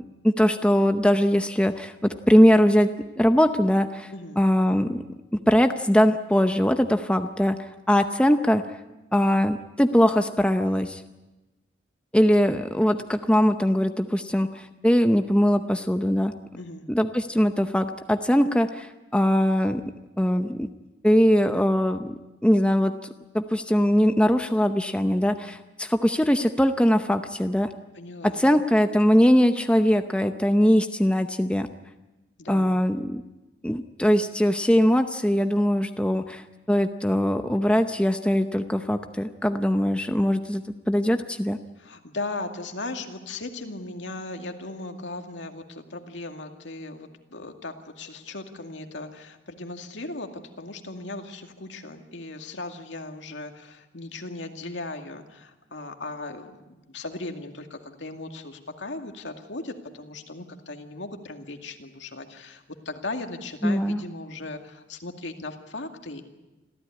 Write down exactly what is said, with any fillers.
То, что даже если, вот, к примеру, взять работу, да, Мгм. ам, проект сдан позже, вот это факт, да, а оценка, а, ты плохо справилась. Или вот как мама там говорит, допустим, ты не помыла посуду, да. Мгм. Допустим, это факт. Оценка, а, а, ты, а, не знаю, вот, допустим, не нарушила обещание, да. Сфокусируйся только на факте, да. Поняла. Оценка- это мнение человека, это не истина о тебе. Да. А, м, то есть э, все эмоции, я думаю, что стоит, э, убрать и оставить только факты. Как думаешь, может, это подойдет к тебе? Да, ты знаешь, вот с этим у меня, я думаю, главная вот проблема. Ты вот э, так вот сейчас четко мне это продемонстрировала, потому что у меня вот все в кучу, и сразу я уже ничего не отделяю. А, а, м, со временем только когда эмоции успокаиваются, отходят, потому что, ну, как-то они не могут прям вечно бушевать. Вот тогда я начинаю, Понимаю. видимо, уже смотреть на факты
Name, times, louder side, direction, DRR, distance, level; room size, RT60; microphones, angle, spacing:
voice 1, 0.2-2.9 3.2-5.0 5.3-8.6 9.1-11.0 12.1-16.3 16.9-19.8 20.2-20.7 21.0-22.1 22.4-22.9 23.3-27.7 28.2-31.7 32.5-33.2 33.6-41.6 63.6-64.0, equal, 5° left, 7 dB, 0.7 m, -21 dB
voice 2, 16.5-16.9 27.9-28.4 32.4-32.8 41.8-50.3 50.6-66.2, left 2 dB, 75° left, 5 dB, 2.2 m, -37 dB
26.5 x 15.0 x 9.8 m, 1.1 s
head